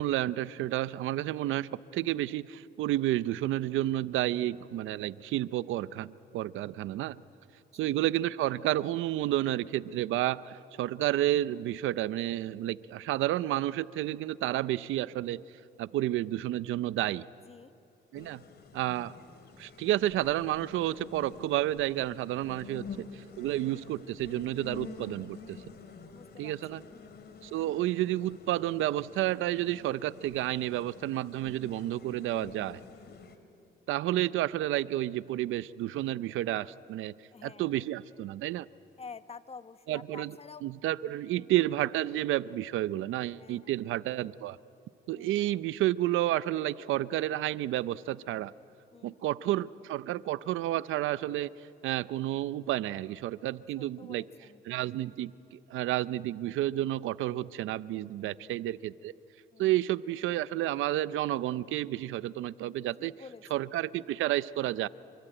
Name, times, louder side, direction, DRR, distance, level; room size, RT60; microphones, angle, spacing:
voice 1, 0.0-7.2 7.7-15.4 15.8-17.3 18.1-18.4 18.7-19.1 19.6-25.6 26.4-26.8 27.4-32.8 33.9-37.1 37.4-38.7 39.9-40.4 40.6-44.6 45.1-48.5 49.0-51.5 51.8-54.2 54.7-59.1 59.6-63.1 63.5-64.9, right 14 dB, 85° right, 18 dB, 0.6 m, -31 dB
voice 2, 4.4-4.7 7.7-8.0 14.4-14.5 17.4-17.7 22.7-23.1 26.1-26.6 26.9-27.2 32.6-33.2 37.3-37.8 39.0-40.7 41.4-41.6 43.4-43.7 45.1-45.3 48.9-49.3 53.8-54.6 58.2-58.6 59.5-59.7 63.0-63.4, left 5 dB, 30° left, 12 dB, 1.1 m, -50 dB
sound 1, 18.1-33.4, left 4 dB, 55° left, 2.6 m, -49 dB
27.5 x 24.0 x 8.9 m, 2.7 s
cardioid pair, 90°, 20 cm